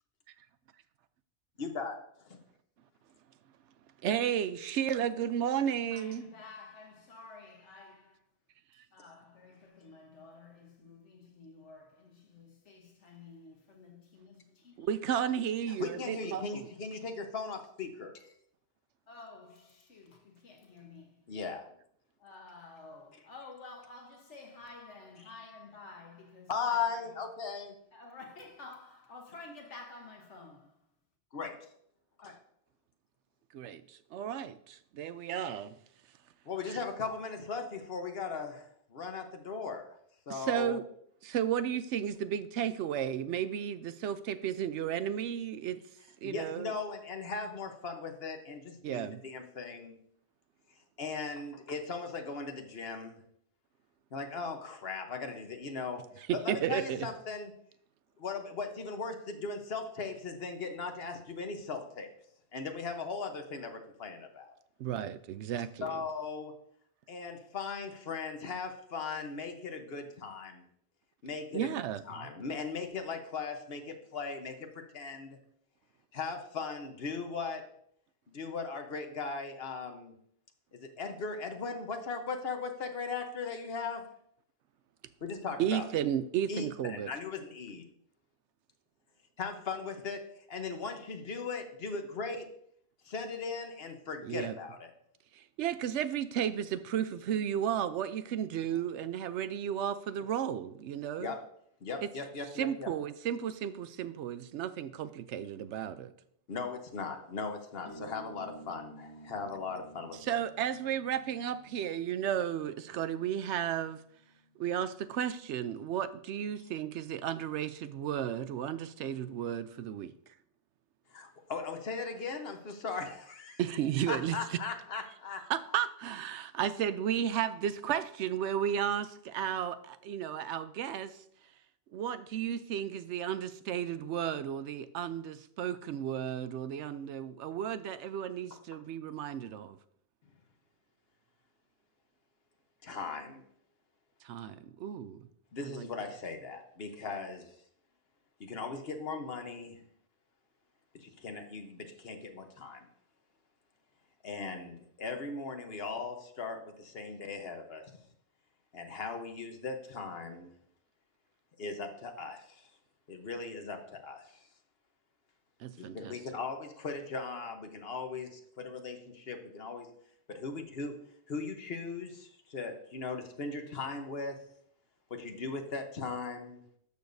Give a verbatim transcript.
You got it. Hey, Sheila, good I'm morning. back. I'm sorry. I uh, very quickly. My daughter is moving to New York, and she was FaceTiming me from the teeniest, We teeniest can't hear you, We a can't bit hear you. Can you muffled. can you take your phone off speaker? Oh shoot! You can't hear me. Yeah. Oh, oh well. I'll just say hi then. Hi and bye because I. Hi. Okay. All right. I'll, I'll try and get back on my phone. Great. All right. Great. All right, there we are. Well, we just have a couple minutes left before we gotta run out the door. So, So, so what do you think is the big takeaway? Maybe the self-tape isn't your enemy. It's, you yes, know, no, and, and have more fun with it, and just do the yeah, damn thing. And it's almost like going to the gym. You're like, oh crap, I gotta do that, you know. But let me tell you something. What, what's even worse than doing self-tapes is then get not to ask to do any self-tapes. And then we have a whole other thing that we're complaining about. right, exactly. So, and find friends, have fun, make it a good time. Make it a good Yeah, time. And make it like class, make it play, make it pretend. Have fun, do what do what our great guy, um, is it Edgar, Edwin? What's our what's our what's that great actor that you have? We just talked about him. Ethan, Ethan Ethan. I Corbett. knew it was an E. Have fun with it, and then once you do it, do it great. Send it in and forget Yeah. about it. Yeah, because every tape is a proof of who you are, what you can do, and how ready you are for the role, you know? Yep, yep, It's yep, yep, yep, simple. yep. It's simple, simple, simple. It's nothing complicated about it. No, it's not. No, it's not. So have a lot of fun. Have a lot of fun with it. So as we're wrapping up here, you know, Scotty, we have, we asked the question, what do you think is the underrated word or understated word for the week? Oh, I would say that again. I'm so sorry. You were listening. I said we have this question where we ask our, you know, our guests, what do you think is the understated word or the underspoken word or the under a word that everyone needs to be reminded of? Time. Time. Ooh. This I is like what that. I say that because you can always get more money, but you cannot. You but you can't get more time. And every morning we all start with the same day ahead of us, and how we use that time is up to us. It really is up to us. That's fantastic. We can always quit a job. We can always quit a relationship. We can always, but who we who who you choose to you know to spend your time with, what you do with that time,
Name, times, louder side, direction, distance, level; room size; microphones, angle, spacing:
voice 1, 1.6-2.4 15.8-18.3 21.3-21.7 23.1-23.2 25.2-25.5 26.5-27.7 31.3-31.6 32.2-32.3 36.5-40.0 40.3-40.8 46.2-49.9 51.0-53.2 54.1-56.0 56.4-57.5 58.2-62.1 62.5-64.5 65.8-66.5 67.1-70.6 71.2-71.7 72.1-75.4 76.1-77.7 78.3-80.1 80.7-84.1 85.2-85.9 86.5-87.8 89.4-92.5 93.0-94.9 101.2-101.4 101.8-102.9 106.5-110.4 121.1-123.6 124.1-125.4 138.5-138.6 142.8-143.4 145.5-147.5 148.4-149.8 151.0-152.9 154.2-158.0 158.7-160.5 161.6-162.7 163.1-164.4 165.8-169.9 170.3-171.0 171.3-174.4 175.1-176.6, left 4 dB, 60° left, 1.2 m, -38 dB
voice 2, 4.0-6.3 14.8-16.7 33.5-35.8 36.7-36.8 40.3-40.8 41.2-45.8 46.2-46.7 48.8-49.2 56.3-57.1 64.8-65.9 71.5-72.3 85.6-87.1 94.2-94.5 95.3-101.3 102.0-102.1 102.6-106.1 110.2-114.0 114.6-120.1 123.6-124.4 125.5-131.2 131.9-139.8 144.2-145.3 145.6-145.9 165.6-166.1, right 9 dB, 85° right, 0.9 m, -33 dB
voice 3, 5.9-8.2 8.9-14.9 19.1-21.1 22.2-26.8 27.9-30.7 32.2-32.3, left 3 dB, 90° left, 1.6 m, -51 dB
sound 1, 107.9-114.8, right 2 dB, 20° left, 2.2 m, -53 dB
12.0 x 6.8 x 2.6 m
omnidirectional pair, 1.2 m